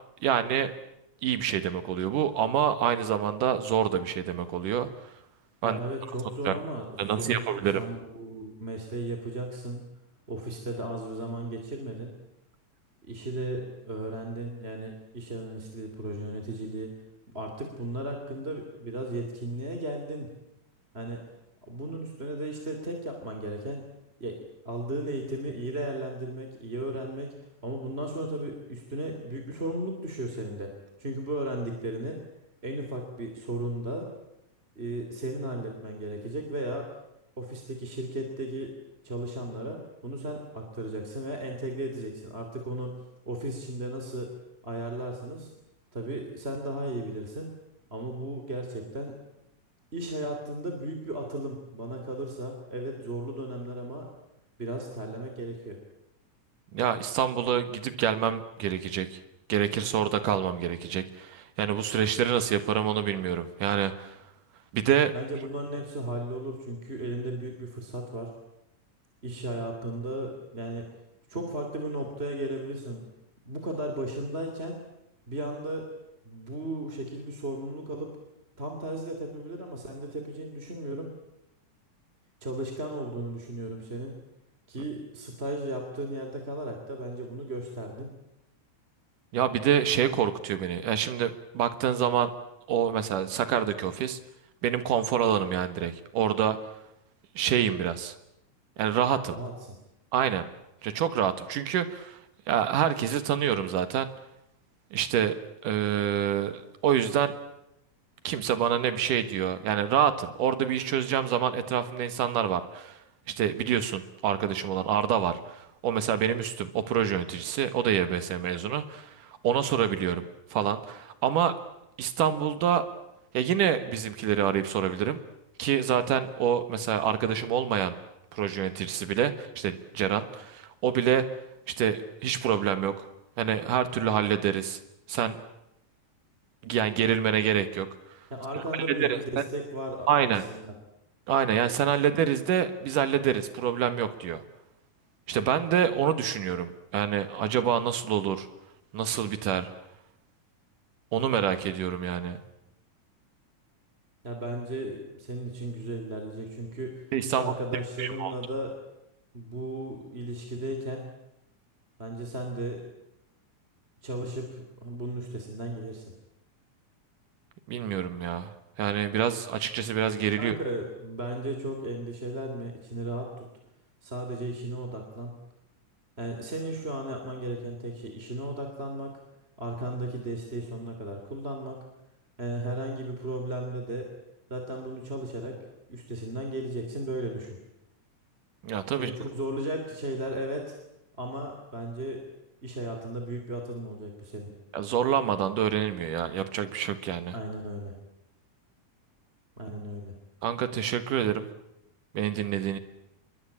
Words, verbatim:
yani iyi bir şey demek oluyor bu ama aynı zamanda zor da bir şey demek oluyor. Ben Ya evet çok zor ama nasıl sonuçta yapabilirim? sen bu mesleği yapacaksın. Ofiste de az bir zaman geçirmedin. İşi de öğrendin. Yani iş analistliği, proje yöneticiliği. Artık bunlar hakkında biraz yetkinliğe geldin. Hani bunun üstüne de işte tek yapman gereken ya, aldığın eğitimi iyi değerlendirmek, iyi öğrenmek. Ama bundan sonra tabii üstüne büyük bir sorumluluk düşüyor senin de. Çünkü bu öğrendiklerini en ufak bir sorunda e, senin halletmen gerekecek veya ofisteki şirketteki çalışanlara bunu sen aktaracaksın ve entegre edeceksin. Artık onu ofis içinde nasıl ayarlarsınız? Tabii sen daha iyi bilirsin. Ama bu gerçekten iş hayatında büyük bir atılım. Bana kalırsa evet zorlu dönemler ama biraz terlemek gerekiyor. Ya İstanbul'a gidip gelmem gerekecek. Gerekirse orada kalmam gerekecek. Yani bu süreçleri nasıl yaparım onu bilmiyorum. Yani bir de Bence bunların hepsi hallolur çünkü elinde büyük bir fırsat var. İş hayatında yani çok farklı bir noktaya gelebilirsin. Bu kadar başındayken bir anda bu şekilde bir sorumluluk alıp tam tersi de tepebilir ama sen de tepeceğini düşünmüyorum. Çalışkan olduğunu düşünüyorum senin. Ki staj yaptığın yerde kalarak da bence bunu gösterdin. ya bir de şey korkutuyor beni. Ya şimdi baktığın zaman o mesela Sakarya'daki ofis benim konfor alanım yani direkt. Orada şeyim biraz. Yani rahatım. Rahatsın. Aynen. Ya çok rahatım. Çünkü ya herkesi tanıyorum zaten. İşte eee, o yüzden kimse bana ne bir şey diyor. Yani rahatım. Orada bir iş çözeceğim zaman etrafımda insanlar var. İşte biliyorsun arkadaşım olan Arda var. O mesela benim üstüm. O proje yöneticisi. O da Y B S mezunu. Ona sorabiliyorum falan. Ama İstanbul'da ya yine bizimkileri arayıp sorabilirim. Ki zaten o mesela arkadaşım olmayan proje yöneticisi bile işte Ceren. O bile işte hiç problem yok. Hani her türlü hallederiz. Sen yani gerilmene gerek yok. Ya Sen arkanda büyük hallederiz bir de. destek var Aynen. aslında. Aynen yani sen hallederiz de biz hallederiz. Problem yok diyor. İşte ben de onu düşünüyorum. Yani acaba nasıl olur? Nasıl biter? Onu merak ediyorum yani. Ya bence senin için güzel ilerleyecek çünkü İstanbul'da bir büyüğüm arkadaşlarınla oldu. da bu ilişkideyken bence sen de çalışıp bunun üstesinden gelirsin. Bilmiyorum ya. Yani biraz açıkçası biraz geriliyor. Kanka bence çok endişelenme, içini rahat tut. Sadece işine odaklan. Yani senin şu an yapman gereken tek şey işine odaklanmak, arkandaki desteği sonuna kadar kullanmak. Yani herhangi bir problemde de zaten bunu çalışarak üstesinden geleceksin böyle düşün. Ya tabii. Seni çok zorlayacak şeyler evet ama bence iş hayatında büyük bir atılım olacak bu senin. Ya zorlanmadan da öğrenilmiyor ya. Yapacak bir şey yok yani. Aynen öyle. Aynen öyle. Kanka teşekkür ederim. Beni dinlediğin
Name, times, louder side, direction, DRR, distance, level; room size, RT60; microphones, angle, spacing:
voice 1, 0.2-0.7 1.2-4.9 5.6-5.8 6.4-6.5 7.0-7.8 56.7-59.2 59.5-64.2 64.7-65.1 89.3-92.3 92.7-94.2 94.6-96.6 97.4-98.1 98.8-99.4 100.1-100.5 100.8-102.2 102.5-104.1 104.9-107.3 108.2-113.0 113.4-121.5 122.0-122.8 123.3-125.2 125.6-128.0 128.3-131.2 131.8-133.1 133.4-134.8 135.1-135.4 136.6-137.9 138.5-139.2 140.1-140.4 141.3-144.4 145.3-148.5 148.9-149.7 151.1-152.4 157.1-157.5 158.0-158.3 167.7-168.5 168.8-170.6 188.6-189.1 194.7-197.3 200.4-201.5 202.1-202.8, right 9 dB, 90° right, 12 dB, 3.1 m, -27 dB
voice 2, 5.6-9.8 10.3-12.1 13.1-16.9 17.3-20.3 20.9-21.2 21.6-23.8 24.2-24.4 24.6-27.3 27.6-30.7 31.0-32.2 32.6-34.1 34.7-36.9 37.4-38.7 39.0-44.3 44.6-45.5 45.9-47.5 47.9-49.1 49.9-54.1 54.6-55.8 65.1-68.3 69.2-70.9 71.3-73.0 73.4-74.8 75.3-75.8 76.2-78.1 78.6-81.1 82.4-84.1 84.7-88.1 99.4-99.8 138.3-140.7 154.2-158.7 159.3-161.1 162.0-162.8 164.0-166.0 170.4-173.5 174.0-175.4 176.2-179.1 179.6-181.9 182.4-184.1 184.5-185.6 185.9-187.6 189.0-190.8 191.2-192.2 192.6-194.5 197.3-197.9 199.6-200.1, right 1 dB, 20° right, 3 dB, 3.3 m, -35 dB
26.0 x 22.5 x 8.8 m, 0.84 s
omnidirectional pair, 3.6 m